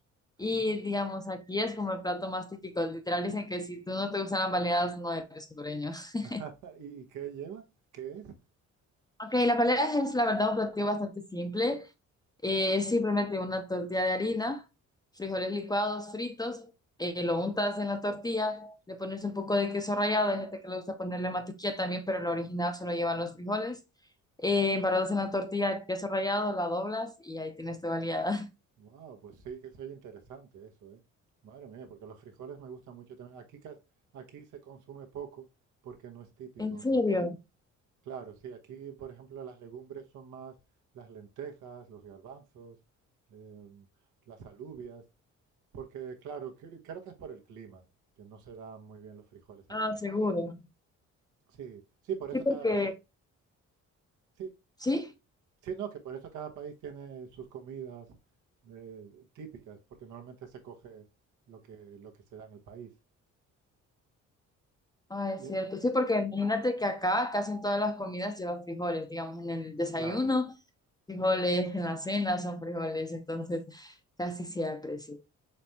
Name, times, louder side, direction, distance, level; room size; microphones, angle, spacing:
voice 1, 0.4-6.4 9.2-11.9 12.4-14.6 15.2-16.7 17.0-23.8 24.4-28.5 36.6-37.4 49.7-50.7 52.5-52.9 54.8-55.1 65.1-70.5 71.1-75.2, left 1 dB, 15° left, 0.5 m, -30 dB
voice 2, 6.2-7.7 7.9-8.4 28.8-31.0 31.4-33.8 34.1-35.5 35.8-37.0 38.0-40.5 40.9-42.8 43.3-43.8 44.3-45.0 45.7-47.8 48.2-49.8 51.5-52.9 54.4-54.5 55.6-58.2 58.6-61.1 61.5-62.9 65.4-65.6 70.0-70.3, right 7 dB, 85° right, 1.0 m, -44 dB
4.2 x 3.4 x 2.6 m
cardioid pair, 90°, 30 cm